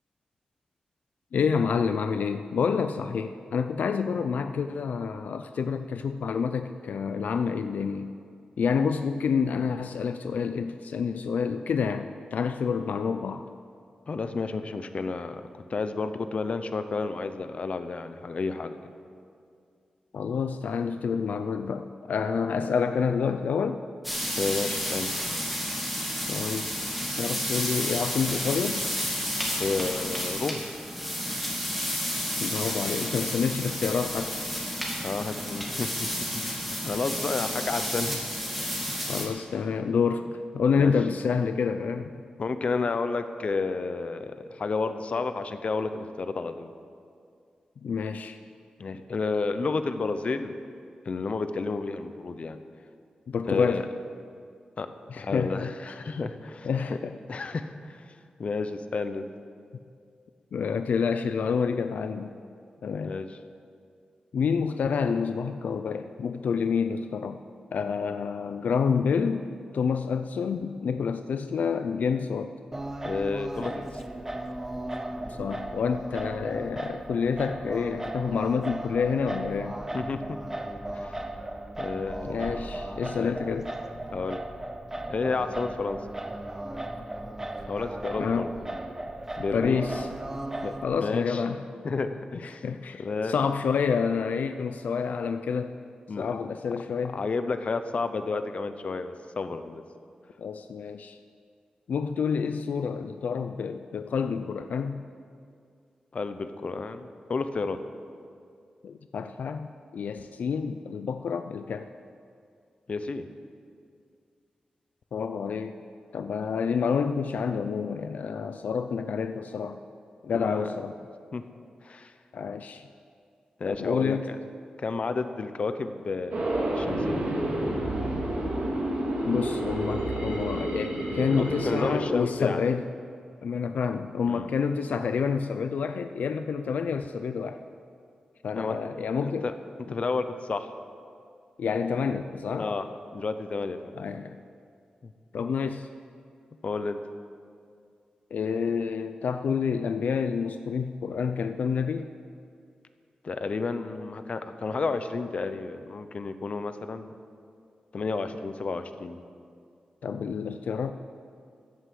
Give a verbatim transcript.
ايه يا معلم، عامل ايه؟ بقول لك صحيح، انا كنت عايز اجرب معاك كده، اختبرك اشوف معلوماتك العامه ايه الدنيا. يعني بص، ممكن انا اسالك سؤال انت تسالني سؤال كده، يعني تعال نختبر معلومات بعض. خلاص ماشي، مفيش مشكلة. كنت عايز برضه كنت ملان شوية فعلا وعايز ألعب ده، يعني حاجة أي حاجة كده. خلاص تعال نختبر المعلومات بقى. أه اسالك انا دلوقتي الاول. إيه ماشي، استنى. طيب، تعرف تقول لي ايه عاصمه ايطاليا؟ إيه، روم. برافو عليك، انت ما استنيتش الاختيارات حتى. اه هت- خلاص بقى حاجة على السنة. خلاص تمام، دورك. قلنا نبدا ماشي. بالسهل كده، فاهم؟ ممكن أنا أقول لك آه، حاجة برضه صعبة، فعشان كده أقول لك الاختيارات على طول. ماشي. ماشي. آه، لغة البرازيل اللي هما بيتكلموا بيها المفروض يعني. برتغالي. آه، آه، حلو ده. ماشي، استنى. ما تقلقش، المعلومة دي كانت عندي. تمام. ماشي. مين مخترع المصباح الكهربائي؟ ممكن تقول لي مين اخترعه؟ آه جراهام بيل، توماس أديسون، نيكولاس تسلا، جيمس وات. آه، توماس اديسون. صح. وأنت آه، كليتك إيه؟ أنت بتاخد معلومات من الكلية هنا ولا إيه؟ آه، ماشي، اسأل أنت كده. اقول لك. ايه هي عاصمة فرنسا؟ هقول لك اختيارات برضه. آه برلين. باريس. م- خلاص يا ماشي. جدع. صعب ماشي. شوية، أنا إيه مستواي أعلى من كده. صعب ن- الأسئلة شوية. هجيب لك حاجات صعبة دلوقتي كمان شوية، بس صبر بس. خلاص ماشي. ممكن تقول لي إيه السورة اللي تعرف ب- بقلب القرآن؟ قلب القرآن، قول اختيارات. الفاتحة، ياسين، البقرة، الكهف. ياسين. برافو عليك. طب آه، دي المعلومة دي مش عندي عموما، يعني أنا استغربت إنك عارفها الصراحة. جدع أوي لا. الصراحة. عاش. طب ماشي، قول اقول أنت. لك. كم عدد الكواكب آه، الشمسية؟ بص، هما هما كانوا في النظام تسعة الشمسي يعني. واستبعدوا. أما أنا فاهم، هما مم. كانوا تسعة تقريبا واستبعدوا واحد، يا إما كانوا تمانية واستبعدوا واحد. هو فأنا يعني انت ممكن. انت في الاول كنت صح. يعني تمانية صح؟ اه، دلوقتي ثمانية فعلا. آه. طب نايس. قول انت. إيه، تعرف تقول لي الأنبياء المذكورين في القرآن كانوا كام نبي؟ تقريبا هم كان- كانوا حاجة وعشرين تقريبا، ممكن يكونوا مثلا ثمانية وعشرين، سبعة وعشرين. طب الاختيارات.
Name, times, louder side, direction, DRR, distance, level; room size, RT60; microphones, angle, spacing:
voice 1, 1.3-8.1 8.6-13.4 20.1-23.8 26.3-26.7 27.2-28.8 32.4-34.4 39.1-42.2 47.8-48.4 53.3-53.8 55.1-55.7 56.0-56.2 56.6-57.1 60.5-62.3 62.8-63.2 64.3-67.4 67.7-69.4 69.7-72.5 75.4-79.8 82.2-83.7 88.2-88.5 89.5-90.1 90.8-91.6 92.4-95.7 96.2-97.2 100.4-101.2 101.9-105.0 108.8-111.9 115.1-115.8 116.1-119.8 120.2-120.9 122.3-122.8 123.6-124.2 129.2-132.8 133.4-137.6 138.4-139.5 141.6-142.7 144.0-144.4 145.3-145.9 148.3-152.1 160.0-160.9, left 6 dB, 90° left, 9 dB, 0.4 m, -28 dB
voice 2, 14.1-18.8 24.4-25.1 29.6-30.6 35.0-38.2 40.8-40.9 42.4-46.7 48.8-50.5 51.0-52.6 53.5-53.8 54.8-54.9 55.2-56.7 57.3-58.0 58.4-59.3 63.0-63.3 73.0-74.0 79.9-80.4 80.9-81.2 81.8-82.6 83.2-83.4 84.1-84.4 85.1-86.0 87.7-88.5 89.4-89.9 90.6-90.7 91.0-91.4 91.8-92.6 93.0-93.3 96.1-96.3 97.1-99.8 106.1-107.8 112.9-113.3 120.3-120.7 121.3-121.4 121.8-122.1 123.6-124.4 124.8-127.2 131.4-132.6 134.3-134.5 138.6-138.8 139.2-139.5 139.9-140.7 142.6-144.0 145.0-145.1 146.6-147.0 153.2-157.1 157.9-159.2, left 4 dB, 50° left, 9 dB, 0.8 m, -31 dB
sound 1, 24.0-39.3, equal, ahead, 2.4 m, -31 dB
Singing, 72.7-90.8, right 1 dB, 15° right, 0.8 m, -36 dB
sound 2, 126.3-132.0, right 1 dB, 70° right, 2.9 m, -29 dB
14.0 x 8.0 x 7.8 m, 2.3 s
wide cardioid pair, 125°, 3 cm